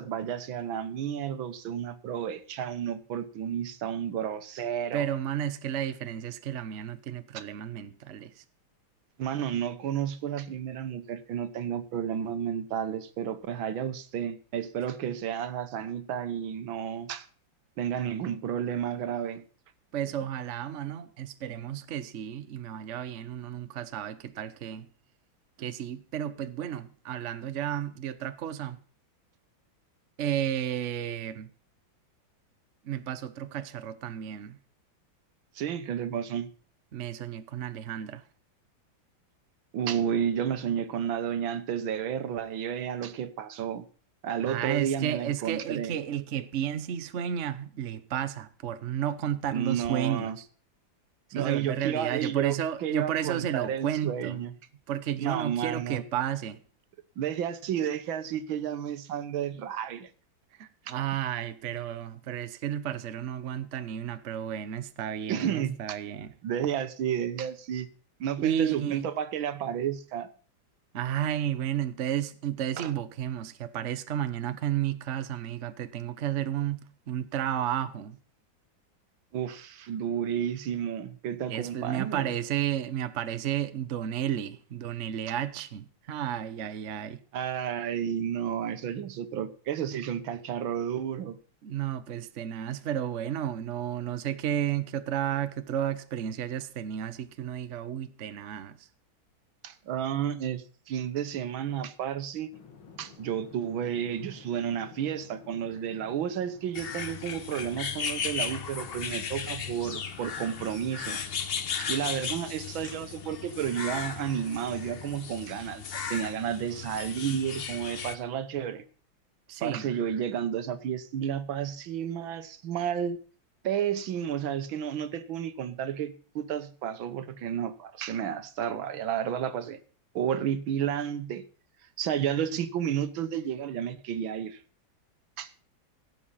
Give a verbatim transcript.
váyase a la mierda, usted un aprovechado, un oportunista, un grosero. Pero, mano, es que la diferencia es que la mía no tiene problemas mentales. Mano, no conozco la primera mujer que no tenga problemas mentales, pero pues allá usted. Espero que sea sanita y no tenga ningún problema grave. Pues ojalá, mano, esperemos que sí y me vaya bien, uno nunca sabe qué tal que, que sí, pero pues bueno, hablando ya de otra cosa, eh, me pasó otro cacharro también. ¿Sí? ¿Qué le pasó? Me soñé con Alejandra. Uy, yo me soñé con la doña antes de verla y vea lo que pasó. Al otro ah, día es que, me la es que el que el que piensa y sueña le pasa por no contar los no. sueños. Eso no, se vuelve realidad. Yo por eso, yo por eso se lo cuento. Sueño. Porque yo no, no quiero mano. que pase. Deje así, deje así que ya me están de rabia. Ay, pero, pero es que el parcero no aguanta ni una, pero bueno, está bien, está bien. Deje así, deje así. No cuente y... su cuento para que le aparezca. Ay, bueno, entonces, entonces invoquemos que aparezca mañana acá en mi casa, amiga. Te tengo que hacer un, un trabajo. Uf, durísimo. ¿Qué te Después me aparece, me aparece Don L, Don L H. Ay, ay, ay. Ay, no, eso ya es otro, eso sí es un cacharro duro. No, pues tenaz, pero bueno, no, no sé qué, qué otra, qué otra experiencia hayas tenido, así que uno diga, uy, tenaz. Ah, el fin de semana, parce, yo tuve, yo estuve en una fiesta con los de la U, sabes que yo también tengo problemas con los de la U, pero pues me toca por, por compromiso. Y la verdad, esto yo no sé por qué, pero yo iba animado, yo iba como con ganas, tenía ganas de salir, como de pasarla chévere. Sí. Parce, yo llegando a esa fiesta y la pasé más mal, pésimo, sabes que no, no te puedo ni contar qué putas pasó, porque no, parce, me da hasta rabia, la verdad la pasé horripilante. O sea, yo a los cinco minutos de llegar ya me quería ir.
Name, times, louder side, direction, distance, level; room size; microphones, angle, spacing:
voice 1, 0.0-5.0 9.2-17.3 17.8-19.4 35.5-36.5 39.7-43.9 44.2-45.9 49.5-50.4 51.3-54.5 55.2-56.0 57.2-60.1 60.8-60.9 65.3-66.0 66.4-67.9 68.2-70.3 72.8-72.9 79.3-82.3 87.3-91.4 99.6-102.5 103.0-111.2 111.8-115.8 116.1-118.8 119.6-123.2 123.6-129.8 130.1-131.4 132.0-134.6 135.4-135.5, right 9 dB, 80° right, 1.8 m, -31 dB
voice 2, 4.9-8.4 19.9-24.9 25.6-28.8 30.2-31.5 32.8-34.6 36.9-38.2 44.5-50.4 51.3-54.4 54.9-56.6 60.6-66.3 68.4-69.1 70.9-78.2 81.5-87.2 91.6-98.8 119.5-119.9, right 10 dB, 50° right, 0.9 m, -32 dB
sound 1, 102.5-115.2, left 5 dB, 80° left, 2.8 m, -52 dB
Birds of Bengal, 106.7-118.2, left 6 dB, 50° left, 0.7 m, -36 dB
16.5 x 7.6 x 5.6 m
omnidirectional pair, 2.2 m